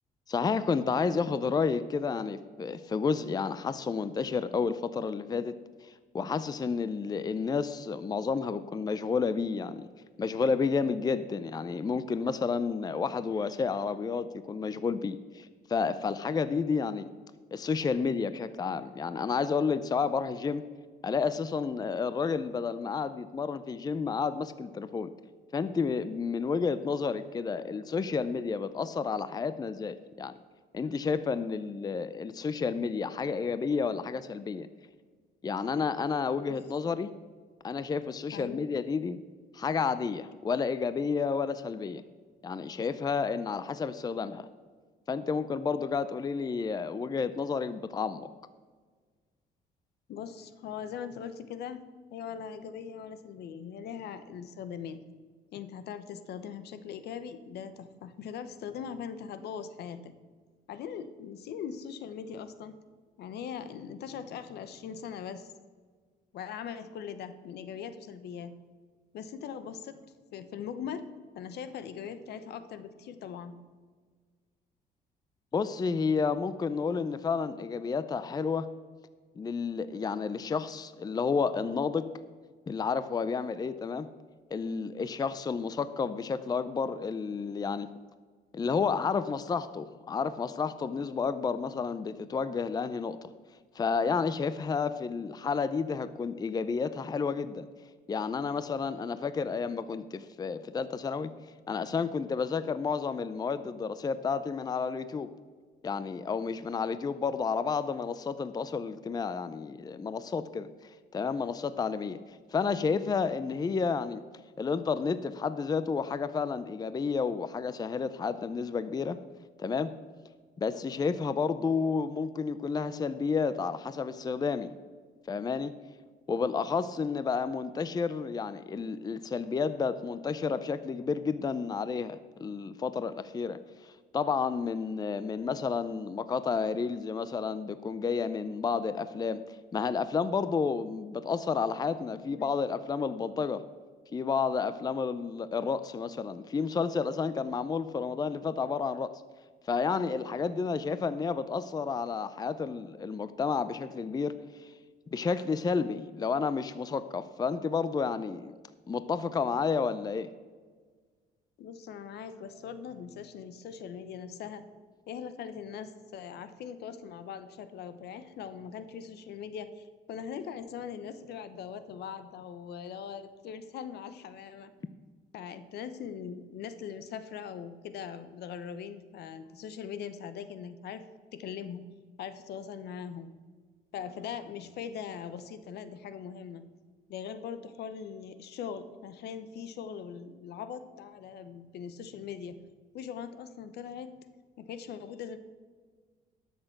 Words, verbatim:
صحيح كنت عايز اخد رايك كده يعني في في جزء يعني حاسه منتشر أوي الفتره اللي فاتت. وحاسس ان ال- الناس معظمها بتكون مشغوله بيه، يعني مشغوله بيه جامد جدا. يعني ممكن مثلا واحد هو سائق عربيات يكون مشغول بيه. ف- فالحاجه دي دي يعني السوشيال ميديا بشكل عام. يعني انا عايز اقول لك سواء بروح الجيم الاقي اساسا الراجل بدل ما قاعد يتمرن في الجيم قاعد ماسك التليفون. فانت م- من وجهة نظرك كده السوشيال ميديا بتأثر على حياتنا ازاي؟ يعني انت شايفة ان ال- السوشيال ميديا حاجة ايجابية ولا حاجة سلبية؟ يعني انا انا وجهة نظري، انا شايف السوشيال ايوه. ميديا دي دي حاجة عادية، ولا ايجابية ولا سلبية. يعني شايفها ان على حسب استخدامها. فانت ممكن برضو قاعد تقولي لي وجهة نظرك بتعمق. بص، هو زي ما انت قلت كده، هي ولا ايجابيه ولا سلبيه، هي ليها الاستخدامات. انت هتعرف تستخدمها بشكل ايجابي، ده تحفه. مش هتعرف تستخدمها فانت هتبوظ حياتك. بعدين نسينا ان السوشيال ميديا اصلا، يعني هي انتشرت في اخر عشرين سنه بس، وعملت كل ده من ايجابيات وسلبيات. بس انت لو بصيت في, في المجمل، فانا شايفه الايجابيات بتاعتها اكتر بكتير طبعا. بص، هي ممكن نقول ان فعلا ايجابياتها حلوة لل يعني للشخص اللي هو الناضج، اللي عارف هو بيعمل ايه. تمام. ال... الشخص المثقف بشكل اكبر، ال... يعني اللي هو عارف مصلحته، عارف مصلحته بنسبة اكبر مثلا بتتوجه لانهي نقطة. فيعني شايفها في الحالة دي ده هتكون ايجابياتها حلوة جدا. يعني انا مثلا انا فاكر ايام ما كنت في في ثالثة ثانوي، انا اساسا كنت بذاكر معظم المواد الدراسية بتاعتي من على اليوتيوب. يعني او مش من على اليوتيوب، برضه على بعض منصات التواصل الاجتماعي، يعني منصات كده. تمام، منصات تعليمية. فانا شايفها ان هي يعني الانترنت في حد ذاته حاجة فعلا ايجابية وحاجة سهلت حياتنا بنسبة كبيرة. تمام. بس شايفها برضه ممكن يكون لها سلبيات على حسب استخدامي. فاهماني؟ وبالاخص ان بقى منتشر، يعني ال- السلبيات بقت منتشرة بشكل كبير جدا عليها الفترة الأخيرة. طبعا من من مثلا مقاطع ريلز مثلا بتكون جاية من بعض الأفلام. ما هي الأفلام برضو بتأثر على حياتنا، في بعض الأفلام البلطجة، في بعض أفلام ال- الرقص. مثلا في مسلسل أساسا كان معمول في رمضان اللي فات عبارة عن رقص. فيعني الحاجات دي أنا شايفها إن هي بتأثر على حياة ال- المجتمع بشكل كبير، بشكل سلبي لو أنا مش مثقف. فأنت برضو يعني متفقة معايا ولا إيه؟ بص، انا معاك، بس برضه ما تنساش ان السوشيال ميديا نفسها هي اللي خلت الناس عارفين يتواصلوا مع بعض بشكل اكبر. يعني احنا لو ما كانش في سوشيال ميديا كنا هنرجع لزمن الناس بتبعت جوابات لبعض، او لو ترسل مع الحمامة. فانت ناس الناس اللي مسافرة او كده متغربين، فانت السوشيال ميديا مساعداك انك تعرف تكلمهم، عارف تتواصل معاهم. ف- فده مش فايدة بسيطة، لا دي حاجة مهمة. ده غير برضو حوار ان الشغل، احنا حاليا في شغل بال- بالعبط على بين السوشيال ميديا. في شغلانات اصلا طلعت ما كانتش موجودة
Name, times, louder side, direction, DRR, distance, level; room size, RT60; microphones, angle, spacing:
voice 1, 0.3-5.6 5.8-9.9 10.2-17.1 17.5-20.6 21.0-25.1 25.5-30.4 30.7-34.7 35.4-37.1 37.6-39.2 39.5-42.0 42.4-44.5 45.1-48.3 75.5-78.7 79.4-82.1 82.7-84.1 84.5-87.9 88.5-93.3 93.7-97.7 98.1-101.3 101.7-105.3 105.8-112.2 112.5-114.2 114.6-119.2 119.6-120.0 120.6-124.7 125.3-125.7 126.3-143.6 144.1-149.2 149.7-154.7 155.1-158.5 158.9-160.3, left 5 dB, 25° left, 14 dB, 0.5 m, -31 dB
voice 2, 38.3-38.6 50.1-51.8 52.1-55.0 55.5-60.1 60.7-62.8 63.2-65.5 66.3-68.6 69.1-71.0 71.4-73.6 142.1-142.5 161.6-164.7 165.1-174.7 175.3-181.8 182.2-183.3 183.9-186.6 187.1-192.6 192.9-194.1 194.6-195.4, left 7 dB, 75° left, 12 dB, 0.8 m, -41 dB
12.5 x 6.7 x 5.8 m, 1.5 s
cardioid pair, 105°, 17 cm